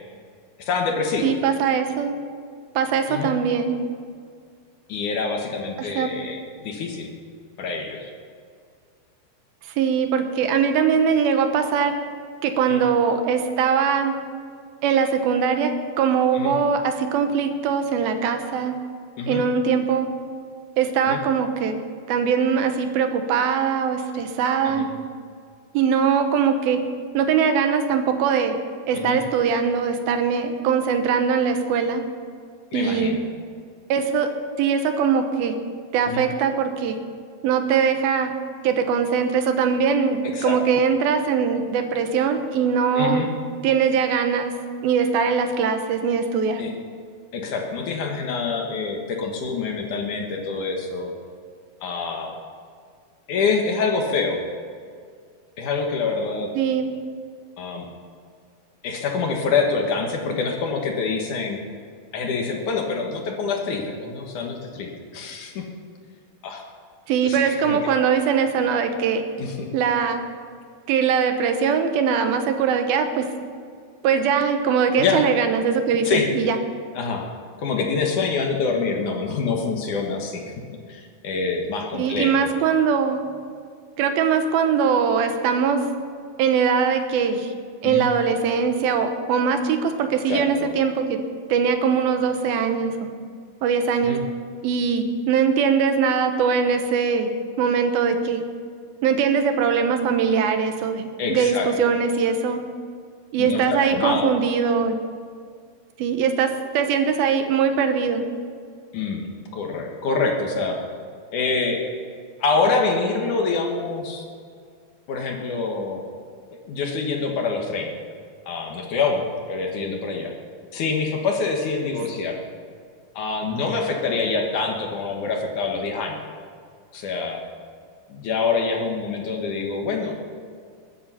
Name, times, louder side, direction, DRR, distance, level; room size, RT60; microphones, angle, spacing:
voice 1, 0.6-1.4 3.1-3.3 4.9-7.1 7.6-8.1 12.7-12.8 16.3-16.5 19.2-19.4 21.1-21.2 24.6-24.9 28.9-29.2 32.7-33.2 36.1-36.2 40.3-40.6 42.9-43.3 46.6-46.7 47.3-51.1 51.8-52.4 53.3-54.4 55.6-56.5 57.6-57.9 58.8-61.6 62.1-65.6 66.4-66.6 67.2-67.9 69.4-69.7 75.0-75.2 76.0-76.3 76.9-77.3 77.6-80.5 80.9-82.5 87.8-88.1 90.3-90.7 94.0-94.2 101.2-101.7 103.4-104.3 108.9-110.8 111.3-111.8 112.4-114.2 115.1-116.0 116.7-117.9 118.5-120.3 120.7-122.4 123.2-126.2 126.9-127.4 128.1-130.2, left 4 dB, 60° left, 2 dB, 2.6 m, -26 dB
voice 2, 1.2-2.2 2.8-3.8 5.8-6.1 9.8-12.0 12.4-14.2 14.8-18.8 19.3-20.1 20.8-21.8 22.1-24.9 25.7-26.8 27.1-28.6 28.9-32.0 32.7-33.1 33.9-34.3 34.6-35.6 35.9-37.0 37.4-38.3 38.6-43.3 43.6-44.5 44.8-46.6 56.6-56.9 67.1-69.2 69.7-70.2 70.9-73.3 74.0-76.6 82.0-83.3 84.0-85.9 86.4-87.5 87.8-91.2 91.5-93.1 93.6-94.2 94.6-97.3 97.6-98.4 99.0-102.6 103.3-105.0 106.0-108.2, right 6 dB, 80° right, 7 dB, 2.8 m, -21 dB
21.0 x 10.0 x 5.7 m, 2.1 s
omnidirectional pair, 4.4 m